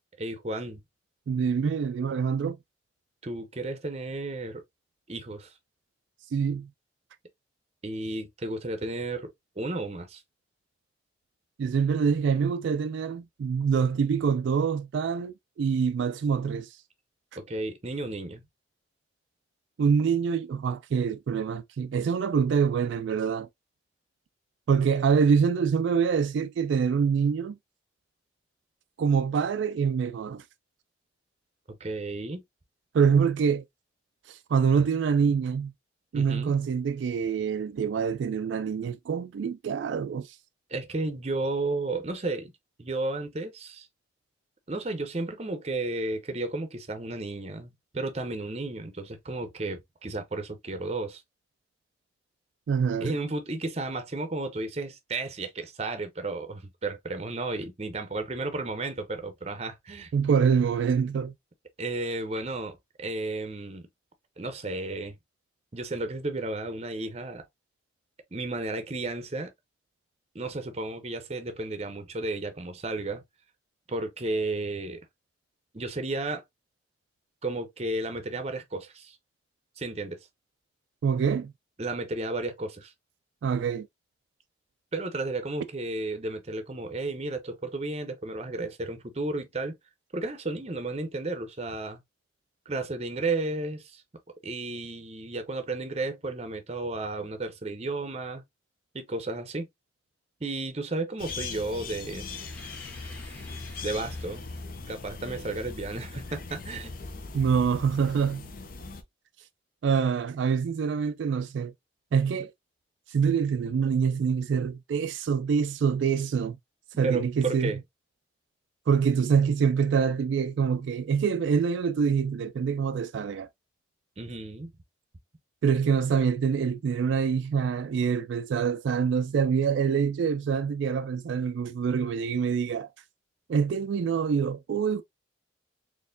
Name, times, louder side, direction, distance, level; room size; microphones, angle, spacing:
voice 1, 0.2-0.8 3.2-4.6 5.1-5.5 7.8-10.2 17.4-18.4 31.7-32.4 36.1-36.5 40.7-42.5 42.8-43.9 44.7-51.2 53.0-60.1 61.8-63.9 64.4-65.2 65.7-67.4 68.3-69.5 70.3-73.2 73.9-75.0 75.7-76.4 77.4-79.2 79.8-80.2 81.8-82.9 84.9-89.7 90.1-92.0 92.7-94.0 94.4-98.4 98.9-99.7 100.4-102.3 103.8-104.4 104.9-107.0 117.0-117.8 124.2-124.7, right 2 dB, 35° right, 0.6 m, -33 dB
voice 2, 1.3-2.6 6.3-6.7 11.6-16.7 19.8-23.5 24.7-27.6 29.0-30.4 32.9-33.6 34.3-35.7 36.1-40.4 52.7-53.1 60.1-61.3 81.0-81.5 83.4-83.9 107.3-108.5 109.8-111.7 112.1-112.5 113.1-116.6 117.0-117.7 118.9-123.5 125.6-132.9 133.5-135.0, right 6 dB, 75° right, 0.3 m, -25 dB
sound 1, 101.2-109.0, left 4 dB, 45° left, 0.6 m, -40 dB
sound 2, 102.1-104.9, left 1 dB, 10° left, 0.9 m, -51 dB
4.2 x 3.0 x 2.5 m
head